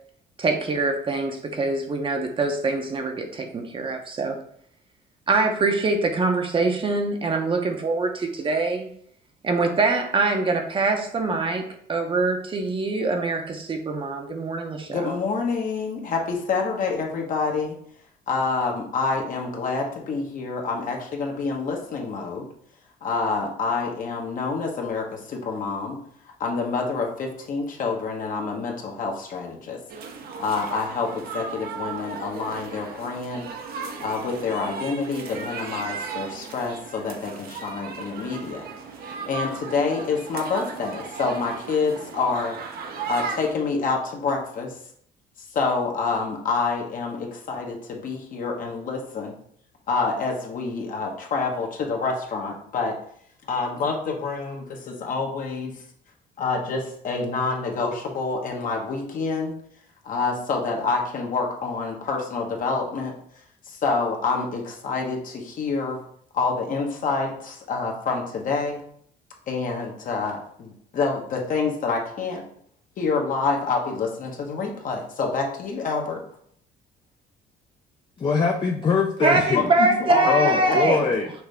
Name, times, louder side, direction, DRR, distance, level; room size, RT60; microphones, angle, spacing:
voice 1, 0.4-4.4 5.3-8.9 9.4-11.6 11.9-15.2 79.2-81.0, right 3 dB, 30° right, 4 dB, 0.7 m, -24 dB
voice 2, 14.9-17.8 18.3-22.5 23.0-26.0 26.4-29.8 30.4-33.5 34.0-38.6 39.3-42.6 43.0-44.7 45.5-49.3 49.9-53.0 53.5-55.7 56.4-59.5 60.0-63.1 63.7-66.0 66.3-68.8 69.5-72.4 73.0-76.2 79.5-81.0, left 4 dB, 50° left, 1 dB, 1.1 m, -27 dB
sound 1, 29.9-43.5, right 5 dB, 65° right, 0.7 m, -36 dB
voice 3, 78.2-79.7 80.2-81.3, left 5 dB, 30° left, 2 dB, 0.5 m, -23 dB
5.9 x 2.7 x 3.4 m, 0.64 s
cardioid pair, 110°, 17 cm